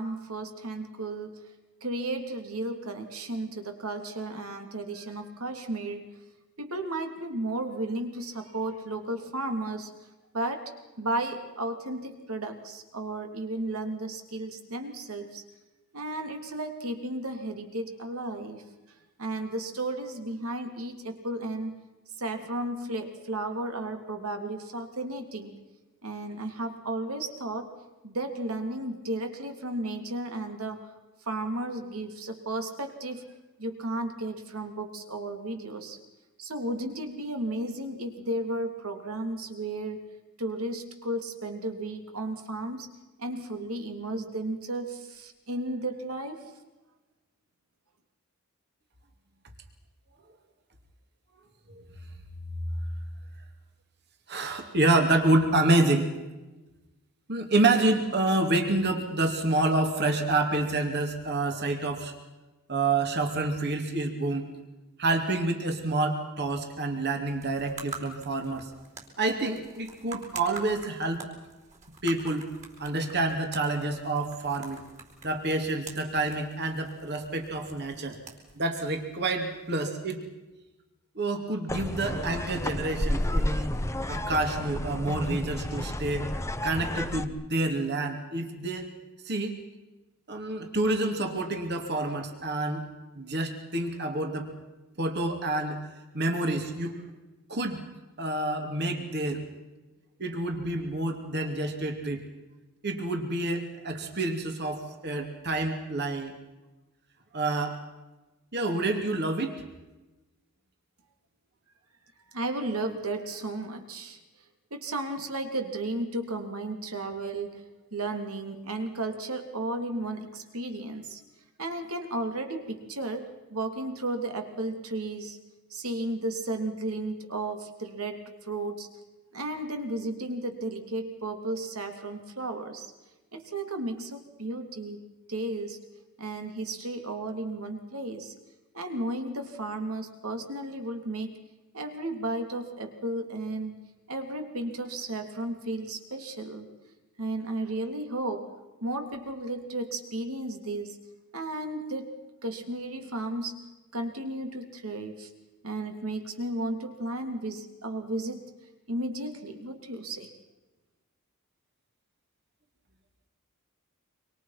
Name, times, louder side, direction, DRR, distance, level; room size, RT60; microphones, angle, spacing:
voice 1, 0.0-1.4 1.8-6.1 6.6-9.9 10.3-15.4 15.9-18.6 19.2-21.8 22.2-25.6 26.0-27.7 28.0-30.9 31.3-33.3 33.6-36.0 36.4-40.1 40.4-42.9 43.2-46.5 112.3-114.2 114.7-117.6 117.9-121.2 121.6-125.4 125.7-128.9 129.3-132.9 133.3-135.0 135.3-135.8 136.2-138.3 138.7-141.4 141.7-143.7 144.1-146.7 147.2-148.5 148.8-151.0 151.3-153.6 153.9-155.3 155.6-158.5 158.9-160.3, right 2 dB, 75° right, 6 dB, 3.3 m, -34 dB
voice 2, 54.3-56.1 57.3-62.1 62.7-64.5 65.0-68.7 69.2-71.2 72.0-72.5 72.8-74.8 75.2-78.2 78.6-80.2 81.1-83.7 84.1-86.3 86.6-88.9 89.2-89.6 90.3-92.9 93.2-94.5 95.0-95.8 96.1-97.0 97.5-97.8 98.2-99.4 100.2-102.2 102.8-106.3 107.3-107.8 108.5-109.6, right 2 dB, 50° right, 5 dB, 3.0 m, -28 dB
sound 1, 67.3-79.8, right 4 dB, 35° right, 4.8 m, -47 dB
sound 2, 81.7-87.2, left 1 dB, 15° left, 1.0 m, -31 dB
27.0 x 26.0 x 6.0 m, 1.1 s
head